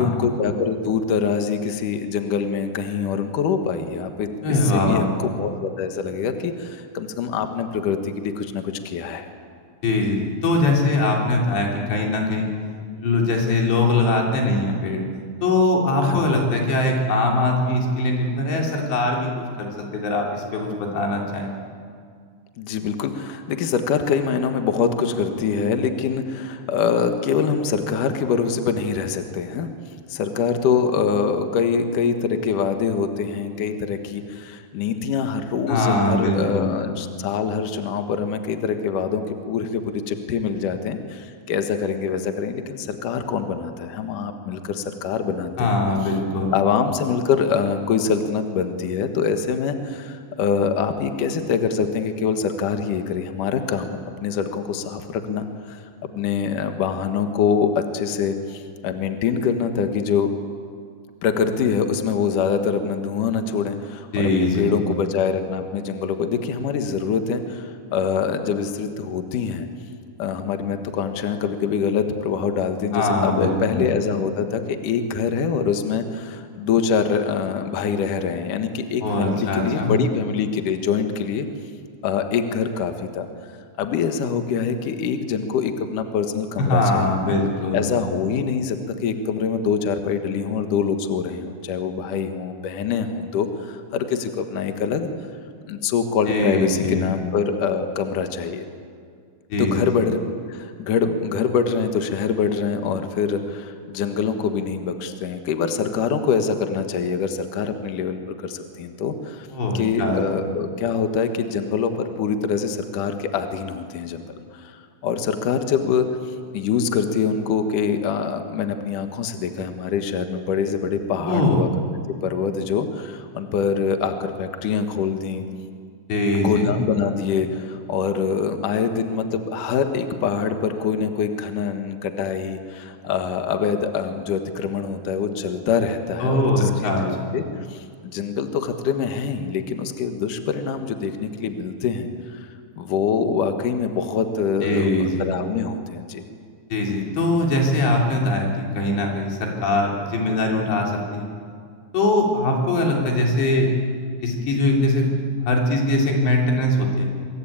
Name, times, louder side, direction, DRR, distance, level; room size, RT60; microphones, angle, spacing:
voice 1, 0.0-9.3 16.0-16.3 22.6-29.7 30.1-45.8 46.5-55.8 56.1-60.3 61.2-64.3 64.6-69.7 70.2-81.5 82.0-83.3 83.8-87.4 87.7-95.1 95.7-98.6 99.6-100.2 100.5-109.5 109.7-121.7 122.2-125.4 126.3-136.7 137.1-144.9 145.2-146.2, left 6 dB, 60° left, 7 dB, 2.5 m, -24 dB
voice 2, 4.4-5.1 9.8-12.5 13.0-15.0 15.4-21.5 35.7-36.7 45.6-46.5 64.1-64.8 72.9-73.9 79.0-80.0 86.6-87.9 96.3-97.1 99.5-99.9 109.5-110.5 121.1-121.7 126.1-126.7 136.2-137.4 144.6-145.4 146.7-151.3 151.9-153.7 154.2-155.1 155.4-157.1, left 2 dB, 80° left, 1 dB, 5.7 m, -21 dB
25.0 x 22.5 x 8.8 m, 2.1 s
omnidirectional pair, 4.9 m